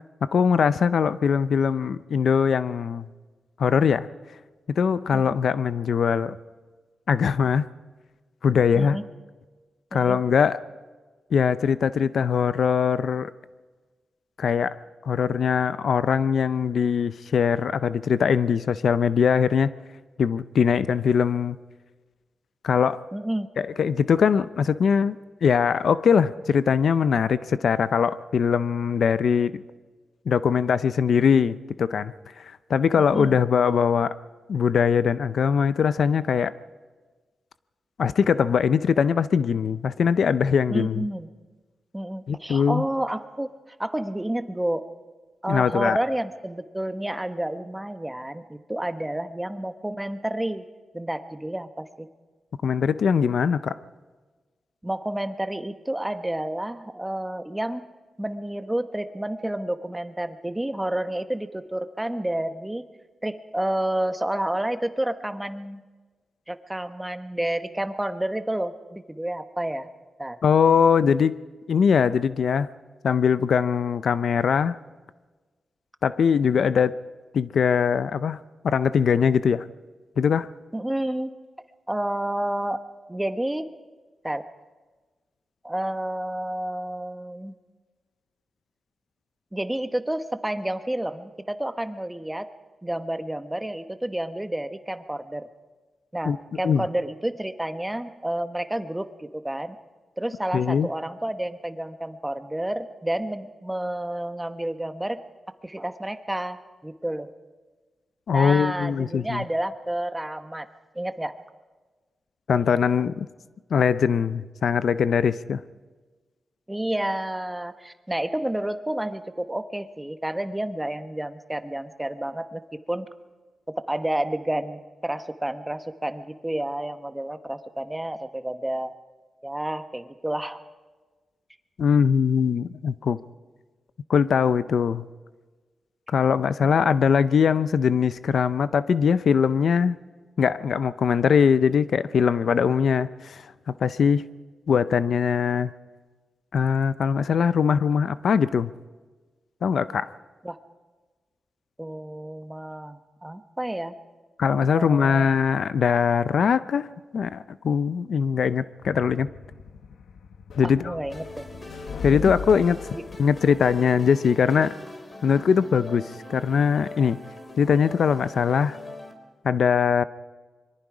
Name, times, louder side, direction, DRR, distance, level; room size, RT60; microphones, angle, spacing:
voice 1, 0.3-3.1 3.6-4.1 4.7-6.3 7.1-7.7 8.4-9.0 9.9-10.6 11.3-13.3 14.4-14.8 15.0-19.7 20.2-21.6 22.6-23.1 23.6-29.6 30.3-34.2 34.5-36.5 38.0-41.1 42.3-42.8 45.5-46.0 52.6-53.7 70.4-71.4 71.7-72.7 73.0-74.8 76.0-77.0 77.3-78.4 78.6-79.7 80.2-80.5 96.3-96.4 96.6-96.8 100.5-100.9 108.3-109.4 112.5-113.3 113.7-115.6 131.8-133.2 134.1-135.0 136.1-140.0 140.4-144.2 144.7-145.7 146.5-148.7 149.6-150.1 154.4-159.3 160.6-160.9 162.0-162.8 163.2-164.7 165.2-167.2 167.6-168.8 169.4-170.0, left 6 dB, 70° left, 14 dB, 0.5 m, -21 dB
voice 2, 8.7-9.1 9.9-10.2 23.1-23.5 33.0-33.4 40.7-41.3 41.9-43.5 43.8-44.9 45.4-50.6 50.9-52.1 54.8-57.9 58.2-62.9 63.2-65.8 66.5-69.9 70.2-70.4 71.0-71.1 80.7-81.3 81.9-82.8 83.1-83.7 84.2-84.5 85.6-87.5 89.5-92.5 92.8-95.5 96.1-99.8 100.2-105.2 105.6-107.3 108.3-110.7 110.9-111.3 116.7-122.6 122.9-123.1 123.8-128.9 129.4-130.6 136.6-137.1 150.4-150.6 151.8-153.9 154.7-155.3 160.6-161.5 162.1-162.3 162.9-163.0, right 1 dB, 10° right, 9 dB, 1.0 m, -30 dB
sound 1, 158.8-163.8, left 6 dB, 90° left, 0.9 m, -38 dB
sound 2, 161.1-169.1, left 2 dB, 35° left, 3.0 m, -42 dB
24.5 x 23.0 x 4.9 m, 1.3 s
cardioid pair, 95°, 0 cm